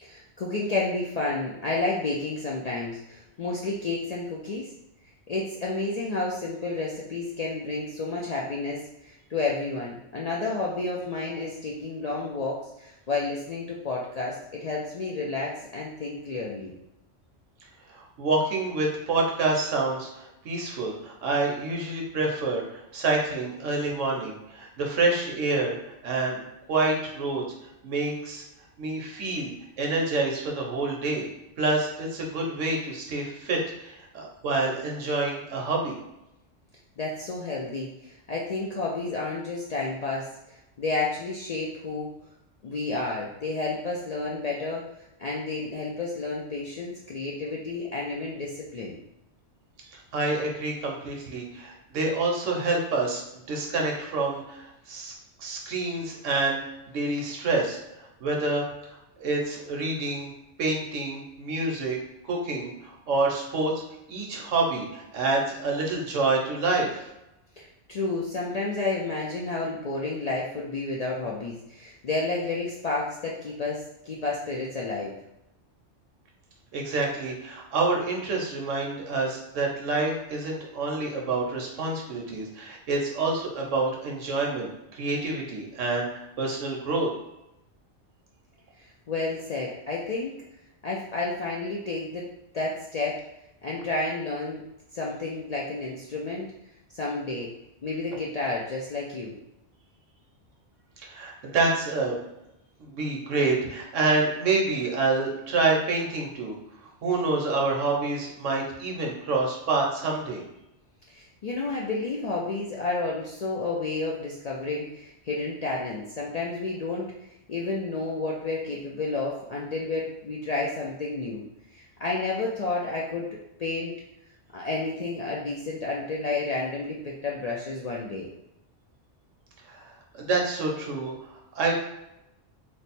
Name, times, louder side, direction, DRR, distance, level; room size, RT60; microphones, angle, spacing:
voice 1, 0.0-4.7 5.3-16.7 37.0-40.3 40.8-42.1 42.6-44.8 45.2-49.0 67.6-75.1 89.1-90.3 90.8-92.3 92.5-93.2 93.6-94.6 94.9-96.5 96.9-97.5 97.8-99.3 111.1-117.1 117.5-121.4 121.7-123.9 124.5-128.3, left 3 dB, 70° left, -4 dB, 0.3 m, -31 dB
voice 2, 17.9-25.7 26.0-27.5 27.8-28.4 28.8-31.3 31.6-35.9 50.1-53.2 53.5-55.1 55.4-56.6 56.9-57.8 58.2-58.6 59.2-60.3 60.6-62.0 62.2-63.7 64.1-67.1 76.7-87.1 101.0-102.2 102.9-106.5 107.0-110.4 129.7-129.9 130.2-131.7, right 3 dB, 90° right, 0 dB, 1.2 m, -27 dB
3.3 x 2.0 x 4.1 m, 0.87 s
omnidirectional pair, 1.2 m